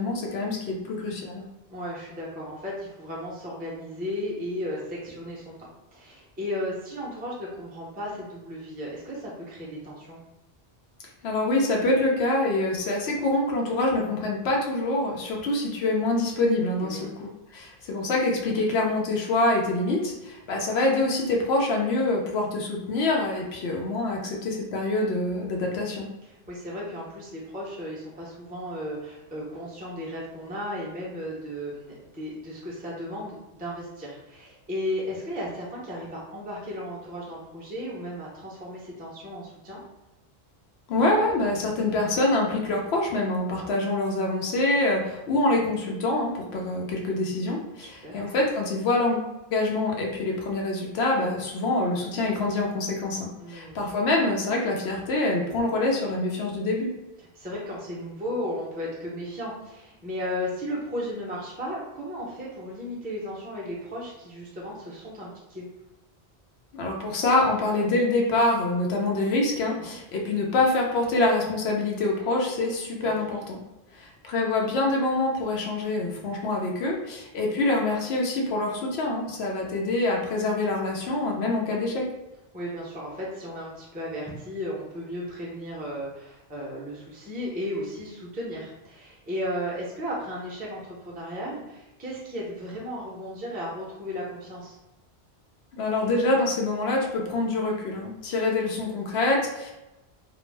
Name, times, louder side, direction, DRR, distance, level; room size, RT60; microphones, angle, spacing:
voice 1, 0.0-1.4 11.2-26.1 40.9-49.2 49.5-56.9 66.7-73.6 73.9-82.1 95.7-99.7, left 2 dB, 85° left, 0 dB, 0.9 m, -25 dB
voice 2, 1.7-10.2 16.8-17.1 26.5-39.8 47.8-48.2 53.4-53.8 57.3-65.6 69.8-69.9 73.0-73.1 82.5-94.8, equal, 10° right, -5 dB, 0.5 m, -35 dB
2.4 x 2.0 x 3.2 m, 0.97 s
omnidirectional pair, 1.0 m